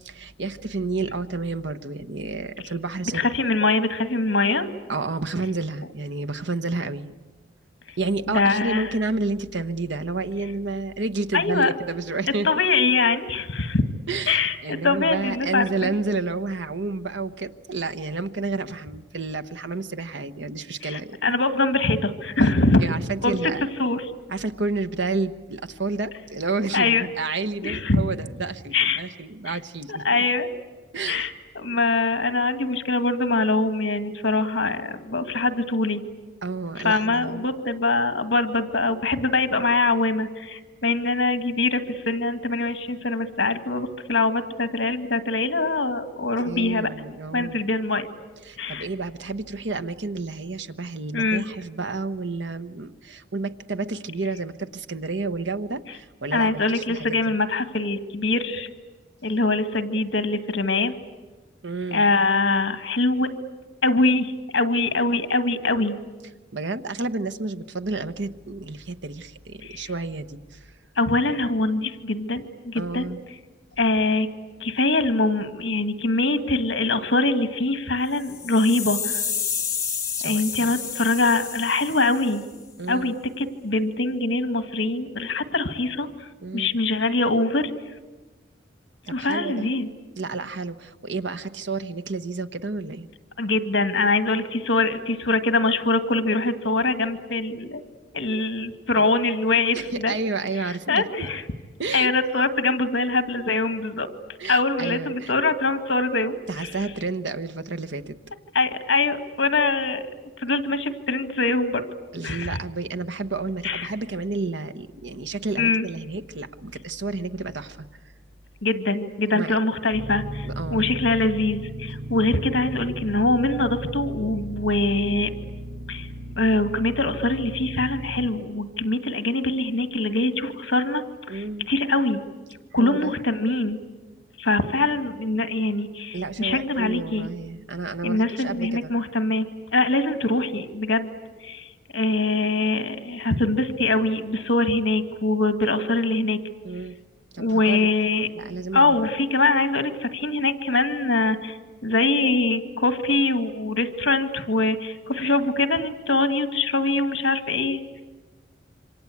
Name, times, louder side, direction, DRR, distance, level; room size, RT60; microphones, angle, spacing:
voice 1, 0.0-3.3 4.9-7.1 8.0-12.5 14.1-21.4 22.8-23.7 24.3-30.2 30.9-31.2 36.4-37.5 46.4-47.6 48.4-57.4 61.6-62.1 66.5-70.6 72.7-73.2 80.2-80.8 82.8-83.1 86.4-86.7 89.1-89.7 90.2-93.1 99.7-101.3 101.8-102.1 104.4-105.3 106.5-108.2 112.1-117.8 119.3-119.5 120.4-120.9 131.3-131.7 132.7-133.1 136.1-138.9 146.6-146.9 147.3-147.9 148.4-149.0, right 3 dB, 75° right, 10 dB, 1.1 m, -30 dB
voice 2, 3.1-4.7 8.3-8.9 11.3-11.7 12.4-13.9 14.3-15.9 20.8-22.8 23.2-23.4 23.8-24.0 26.7-27.0 27.6-28.0 28.7-29.0 29.5-29.6 29.9-30.5 31.1-36.0 36.8-46.9 47.3-48.1 48.6-48.9 51.1-51.4 56.3-58.7 59.2-60.9 61.9-63.3 63.8-66.0 69.6-69.9 71.0-73.1 73.8-74.3 74.6-79.1 80.2-82.4 82.9-86.3 86.5-87.7 89.1-89.9 93.4-97.8 98.1-100.1 100.9-101.4 101.9-104.1 104.5-106.4 106.6-106.7 108.5-110.0 110.4-111.8 112.2-112.6 113.6-113.9 115.6-115.9 118.6-125.3 125.9-126.1 126.4-132.2 132.7-133.8 134.4-137.3 138.0-139.5 139.7-141.1 141.4-141.7 141.9-146.4 147.4-148.3 148.7-151.6 151.8-157.8, left 3 dB, 75° left, 9 dB, 1.9 m, -23 dB
sound 1, 78.2-82.4, left 7 dB, 15° left, 2.3 m, -30 dB
sound 2, 119.9-128.3, equal, 50° right, 2.5 m, -35 dB
27.0 x 25.0 x 8.5 m, 1.3 s
head